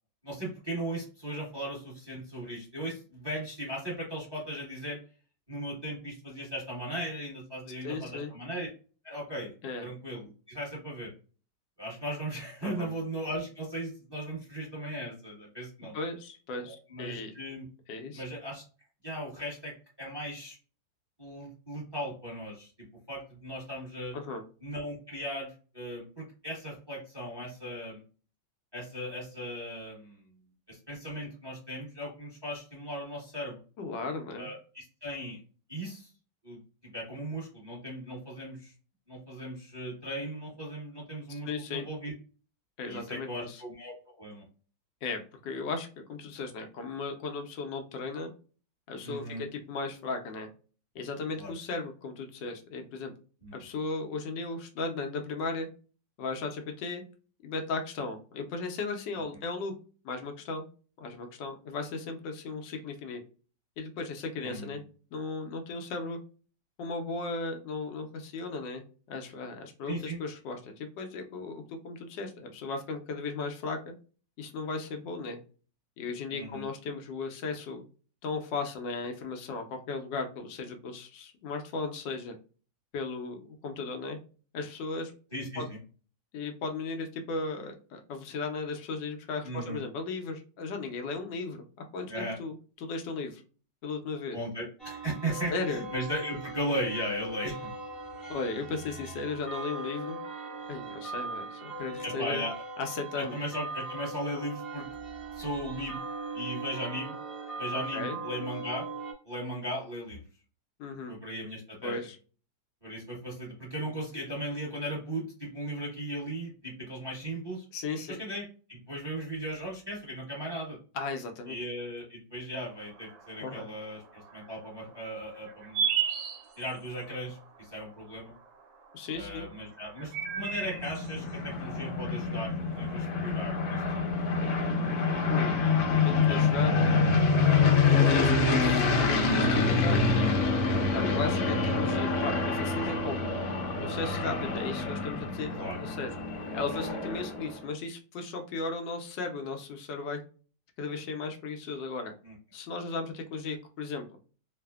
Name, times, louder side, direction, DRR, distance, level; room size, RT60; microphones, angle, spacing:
voice 1, 0.2-5.0 5.5-8.7 9.0-9.5 9.8-11.1 11.8-15.9 16.6-17.6 18.1-18.6 19.0-20.6 21.2-22.7 23.1-24.1 24.6-28.0 28.7-30.2 30.7-33.6 34.4-35.4 35.7-36.1 36.4-36.6 36.9-38.7 39.1-42.1 42.9-44.4 49.0-49.4 51.4-51.5 53.4-53.6 59.3-59.4 64.4-64.7 69.9-70.2 76.3-76.6 85.3-85.8 89.4-89.8 92.1-92.4 94.3-97.7 102.0-102.5 103.2-104.9 105.3-106.0 106.3-107.2 107.6-108.9 109.2-110.2 111.1-112.0 112.8-117.6 118.1-120.8 121.5-125.9 126.1-126.2 126.6-128.3 129.1-134.2 135.0-135.5 136.3-136.8 137.1-137.9 140.8-141.2 145.6-145.8 152.2-152.3, equal, 20° right, -4 dB, 0.9 m, -37 dB
voice 2, 7.8-8.3 9.6-9.9 12.6-12.9 15.9-17.3 17.9-18.2 24.1-24.4 33.8-34.5 41.3-41.8 42.8-43.6 45.0-48.3 48.9-50.5 50.9-53.1 53.5-55.7 56.2-57.0 57.4-59.7 60.0-60.6 61.0-63.2 63.8-64.8 65.1-66.2 66.8-68.8 69.1-73.9 74.4-75.4 76.0-77.8 78.2-82.4 82.9-84.2 84.5-85.1 85.6-85.7 86.3-91.6 91.9-93.4 93.8-94.4 95.3-95.8 98.3-100.2 100.7-102.4 102.8-103.3 107.7-108.2 110.8-111.1 111.8-112.2 117.7-118.2 120.9-121.6 123.4-123.7 128.9-129.4 135.3-135.5 136.0-136.8 137.8-140.1 140.9-143.3 143.8-146.1 146.5-150.2 150.8-152.1 152.5-154.0, left 4 dB, 85° left, 4 dB, 1.3 m, -36 dB
sound 1, 94.8-109.1, right 2 dB, ahead, 0.5 m, -39 dB
sound 2, 122.6-133.3, right 7 dB, 75° right, 1.2 m, -38 dB
sound 3, 130.4-147.6, left 4 dB, 65° left, 1.0 m, -26 dB
3.2 x 2.1 x 2.2 m, 0.37 s
omnidirectional pair, 1.9 m